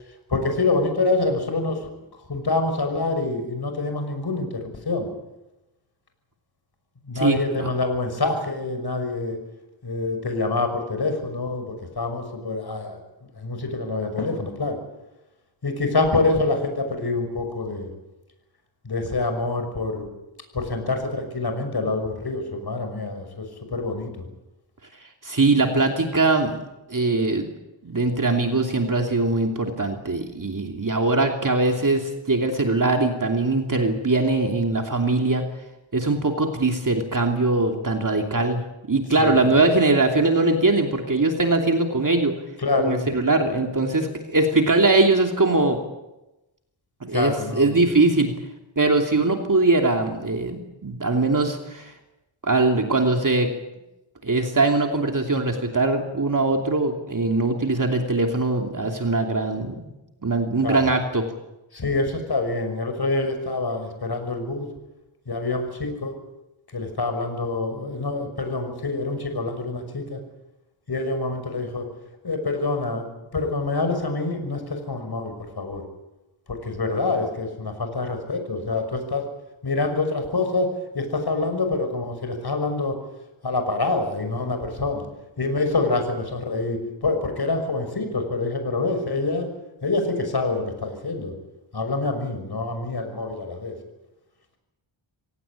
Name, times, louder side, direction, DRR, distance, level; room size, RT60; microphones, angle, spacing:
voice 1, 0.3-1.8 2.3-5.1 7.1-9.4 9.8-13.0 13.3-14.8 15.6-17.9 18.8-20.1 20.5-24.1 39.2-39.5 42.6-43.1 47.1-47.8 60.6-60.9 61.7-64.7 65.3-66.1 66.7-70.2 70.9-71.9 72.2-75.8 76.5-79.3 79.6-80.7 80.9-83.0 83.4-85.0 85.4-89.5 89.8-91.3 91.7-93.8, left 3 dB, 50° left, 6 dB, 6.1 m, -26 dB
voice 2, 7.1-7.7 25.2-26.6 26.9-27.5 27.8-35.4 35.9-38.6 38.9-42.4 42.8-45.8 47.0-48.3 48.8-51.9 52.4-53.5 54.2-59.9 60.2-61.3, right 2 dB, 40° right, 3 dB, 2.9 m, -21 dB
25.5 x 17.5 x 8.6 m, 0.98 s
wide cardioid pair, 70°, 48 cm